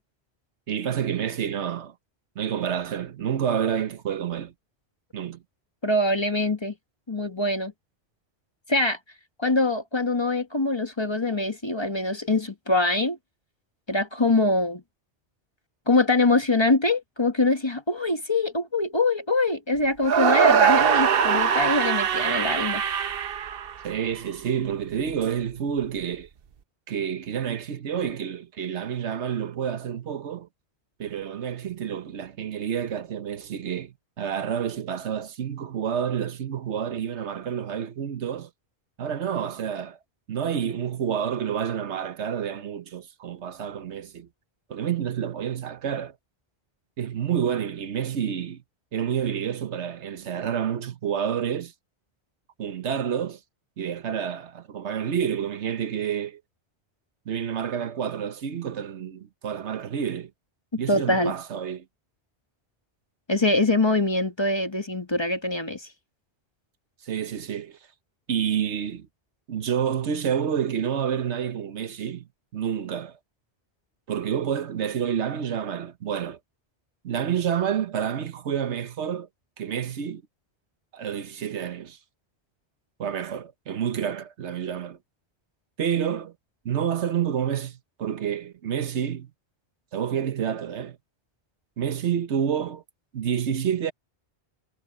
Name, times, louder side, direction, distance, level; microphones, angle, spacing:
voice 1, 0.7-1.9 2.4-4.5 5.1-5.4 23.8-26.3 26.9-30.5 31.0-38.5 39.0-40.0 40.3-44.3 44.7-46.2 47.0-48.6 48.9-51.7 52.6-53.4 53.8-56.4 57.3-60.3 60.8-61.8 67.0-67.8 68.3-69.1 69.5-73.2 74.1-76.4 77.0-79.3 79.6-80.2 80.9-82.0 83.0-85.0 85.8-86.3 86.6-89.3 89.9-91.0 91.8-92.8 93.1-93.9, right 8 dB, 85° right, 1.3 m, -29 dB
voice 2, 5.8-6.7 7.1-7.7 8.7-9.0 9.4-13.2 13.9-14.8 15.9-22.8 60.9-61.3 63.3-65.9, left 2 dB, 25° left, 1.1 m, -23 dB
sound 1, 20.0-24.2, right 8 dB, 60° right, 0.9 m, -22 dB
omnidirectional pair, 1.1 m